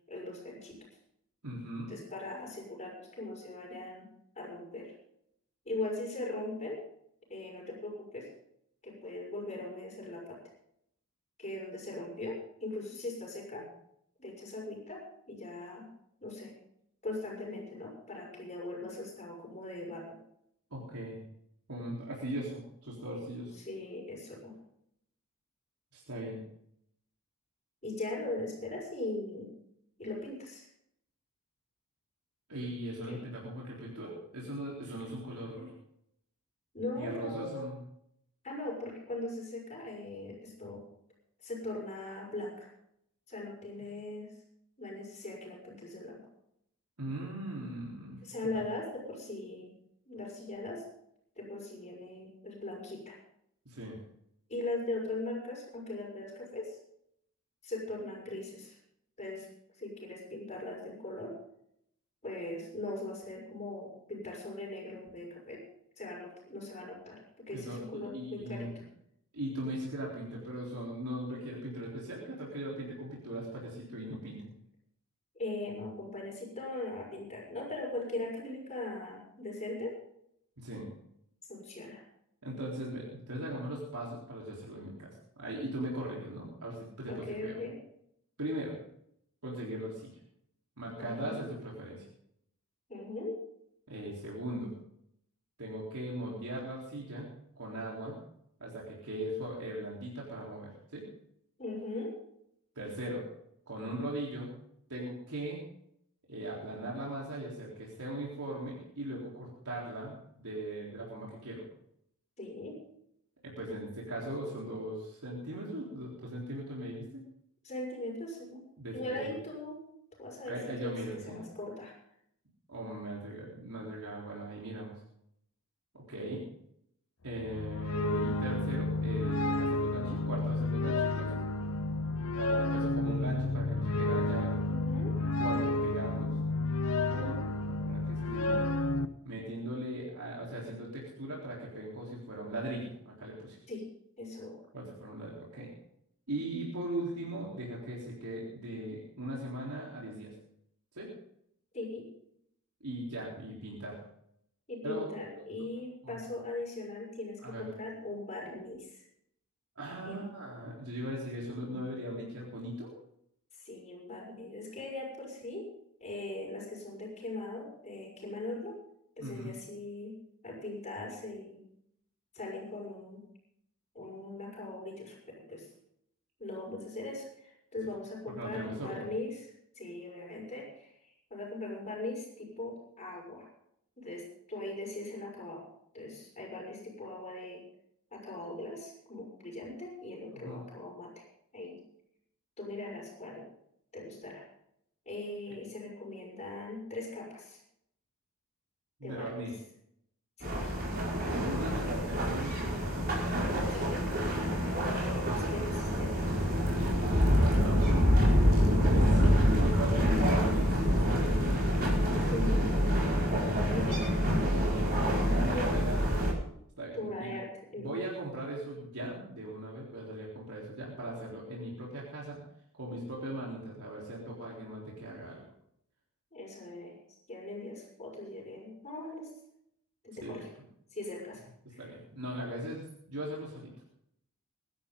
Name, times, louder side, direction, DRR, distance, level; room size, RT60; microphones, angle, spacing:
voice 1, 0.1-0.8 1.9-4.0 4.3-4.9 5.6-6.8 7.3-8.3 8.8-10.4 11.4-13.6 14.2-15.8 16.2-16.5 17.0-20.2 23.6-24.5 27.8-29.5 30.0-30.7 33.0-33.2 35.6-35.7 36.7-37.7 38.4-40.8 41.4-42.7 43.3-44.3 44.8-46.2 48.2-49.7 50.1-50.8 51.4-53.2 54.5-56.8 57.6-58.8 59.2-59.5 59.8-61.3 62.2-65.6 66.0-68.7 75.3-79.9 81.5-82.0 87.1-87.7 91.0-91.4 92.9-93.4 101.6-102.1 112.4-112.8 117.6-118.6 118.9-119.8 120.2-120.6 120.8-121.0 121.2-121.9 134.6-135.1 143.7-143.8 144.2-144.6 151.7-152.0 154.7-159.0 160.0-160.2 163.6-165.7 166.0-168.8 169.2-170.1 170.4-171.6 172.3-173.2 173.9-175.7 176.4-179.5 179.7-183.5 184.0-185.6 185.9-187.6 188.1-191.2 191.5-191.8 192.6-193.5 193.9-194.4 195.1-197.6 199.0-199.4 200.4-200.7 203.7-204.1 204.5-206.3 212.3-212.6 213.7-214.0 215.5-215.9 216.9-217.9 226.3-226.9 227.3-229.3 230.0-230.5 230.9-231.4 231.7-231.8, left 2 dB, 30° left, -1 dB, 6.3 m, -40 dB
voice 2, 1.4-1.9 20.7-21.2 21.7-23.5 25.9-26.4 32.5-35.7 37.0-37.8 47.0-48.2 48.5-48.6 53.7-54.0 67.5-68.7 69.3-74.4 80.6-80.9 82.4-87.5 88.4-88.8 89.4-90.1 90.8-92.0 93.9-94.7 95.6-97.3 97.6-98.1 98.6-101.0 102.8-103.2 103.7-104.5 104.9-105.6 106.3-111.6 113.4-117.2 118.8-119.3 120.5-121.4 122.7-125.0 125.9-126.4 127.2-131.3 132.2-134.5 135.4-136.4 137.0-138.6 139.2-143.6 144.7-145.7 146.3-150.3 150.9-151.1 152.8-154.0 154.8-155.7 156.0-156.2 157.4-157.7 159.8-162.9 169.2-169.5 178.4-179.0 190.3-190.6 199.0-199.5 200.8-203.1 206.8-207.0 207.6-208.1 208.8-211.6 213.4-213.8 214.4-214.6 215.1-216.0 216.8-217.4 217.8-222.4 222.8-225.4 230.2-230.4 231.8-233.7, right 1 dB, 85° right, -4 dB, 3.9 m, -39 dB
sound 1, 127.3-139.1, left 2 dB, 70° left, 0.8 m, -31 dB
sound 2, 200.4-216.3, equal, 45° right, 5.3 m, -27 dB
21.5 x 12.0 x 3.9 m, 0.72 s
head